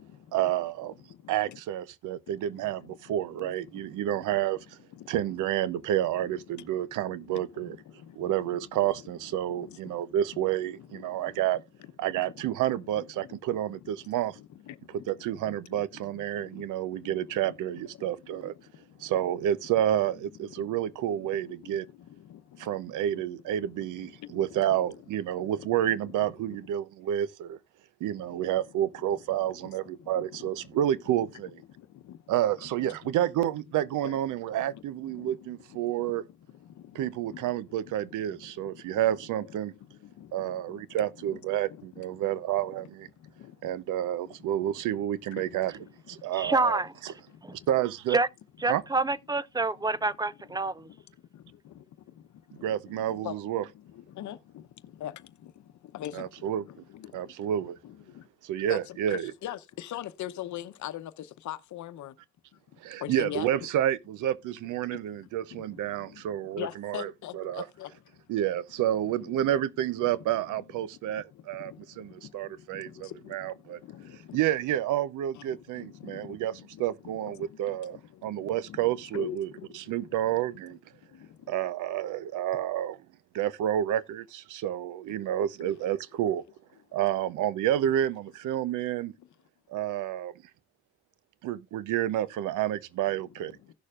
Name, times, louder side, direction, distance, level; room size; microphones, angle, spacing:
voice 1, 0.3-0.9 1.3-4.8 5.1-7.7 8.2-11.6 12.0-14.4 15.1-18.5 19.0-21.9 22.6-27.6 28.0-31.5 32.3-36.2 36.9-39.7 40.3-43.1 43.6-45.7 46.1-47.1 47.7-48.2 48.7-48.8 52.6-53.6 56.1-56.6 57.1-57.8 58.4-59.3 62.8-67.7 68.3-73.8 74.3-78.0 78.2-79.5 79.9-80.8 81.5-83.0 83.3-86.4 86.9-89.1 89.7-90.3 91.4-93.5, right 11 dB, 85° right, 0.7 m, -29 dB
voice 2, 7.3-7.8 8.8-8.9 9.6-9.8 10.7-11.0 12.8-13.1 14.7-14.8 15.4-15.9 16.5-16.6 17.5-17.6 19.7-19.8 22.3-22.4 24.7-25.0 25.9-26.3 29.6-29.7 30.4-30.5 31.1-31.2 32.1-32.2 32.6-33.1 34.0-34.2 34.7-34.8 35.2-35.3 36.1-36.2 37.3-37.4 40.2-40.3 41.3-41.4 53.2-53.3 54.1-54.6 55.0-55.1 55.9-56.2 56.7-57.1 57.8-58.0 58.7-61.1 61.4-62.1 63.0-63.5 64.9-65.0 66.6-67.9 69.2-69.6 73.0-73.3 73.9-74.4 75.3-75.4 75.8-76.6 77.2-77.4 78.7-79.7 86.2-86.3, left 12 dB, 70° left, 0.9 m, -40 dB
voice 3, 46.3-46.9 47.4-47.6 48.1-48.3 48.6-50.9, right 3 dB, 15° right, 0.4 m, -27 dB
16.5 x 6.6 x 2.4 m
cardioid pair, 90°, 30 cm